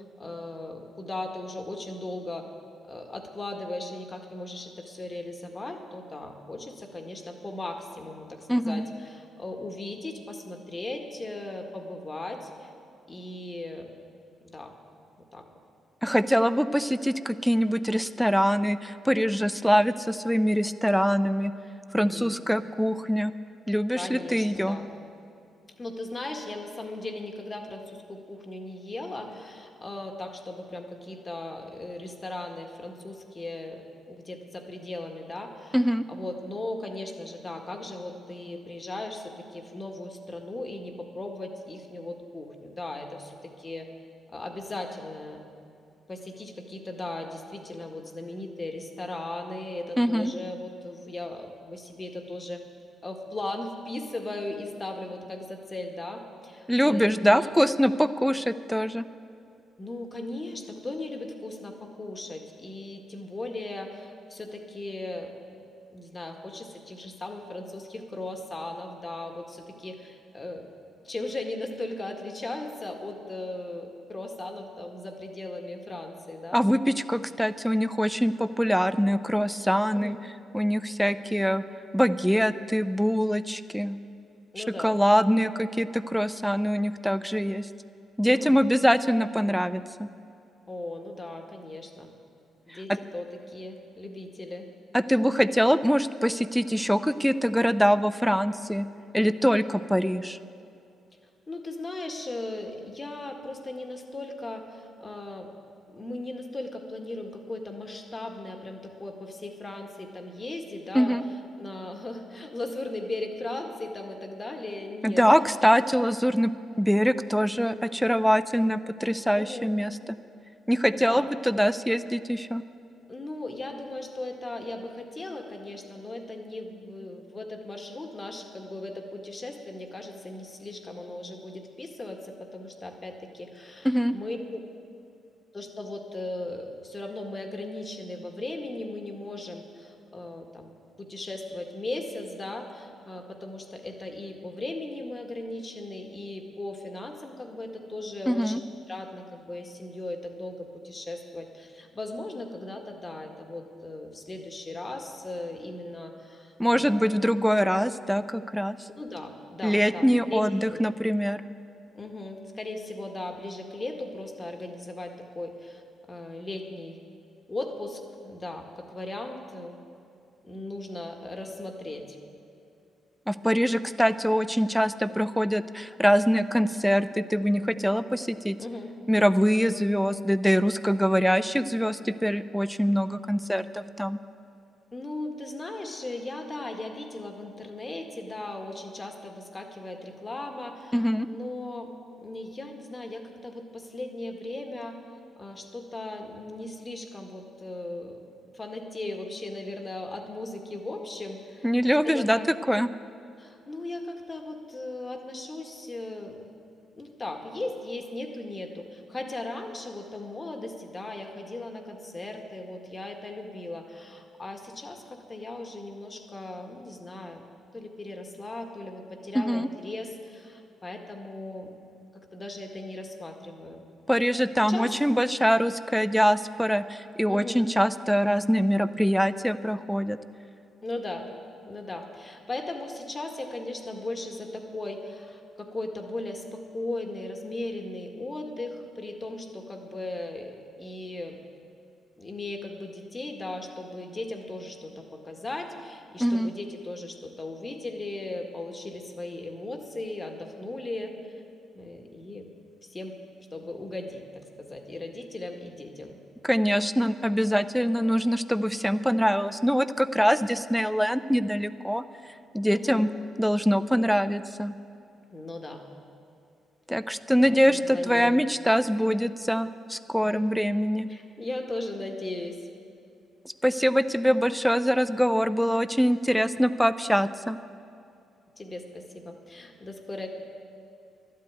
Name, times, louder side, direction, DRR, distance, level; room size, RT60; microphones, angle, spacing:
voice 1, 0.0-2.5 2.9-12.7 13.1-13.9 14.4-14.7 15.3-15.4 21.9-22.5 23.9-24.9 25.8-35.8 36.1-43.9 44.3-45.4 46.1-52.6 53.0-57.5 59.8-65.3 65.9-70.7 71.0-76.6 79.9-80.2 84.5-85.0 88.2-88.6 90.7-92.1 92.7-94.7 101.5-105.5 105.9-111.2 111.6-115.2 119.3-119.7 120.9-121.3 123.1-134.7 135.5-148.6 148.9-157.0 159.0-160.8 162.0-165.8 166.1-167.0 167.5-169.8 170.4-172.2 178.6-178.9 184.9-191.0 191.3-191.9 192.2-195.0 195.4-198.2 198.5-201.7 202.0-202.5 203.4-206.4 207.0-217.5 217.7-223.8 224.6-225.0 227.3-227.7 230.8-231.3 231.7-241.4 242.2-251.1 251.8-252.5 252.8-253.2 253.5-256.2 262.7-263.2 265.3-265.8 267.4-268.5 270.2-270.6 271.1-272.6 278.6-280.3, left 2 dB, 30° left, 3 dB, 1.8 m, -37 dB
voice 2, 8.5-8.9 16.0-21.5 21.9-23.3 23.7-24.8 35.7-36.0 50.0-50.3 56.7-59.0 76.5-80.2 80.5-81.6 81.9-84.0 84.6-87.7 88.2-90.1 92.9-93.0 94.9-98.9 99.1-100.4 110.9-111.2 115.0-116.5 116.8-119.9 120.7-122.6 133.8-134.1 148.3-148.6 156.6-158.8 159.6-161.4 173.3-178.6 179.1-184.2 190.9-191.3 201.6-202.4 202.7-202.9 219.3-219.7 224.1-230.2 246.2-246.5 256.4-262.0 262.5-263.1 263.4-264.7 266.9-271.1 273.6-277.6, equal, ahead, 13 dB, 0.5 m, -24 dB
12.0 x 8.4 x 9.1 m, 2.6 s
supercardioid pair, 65°, 0 cm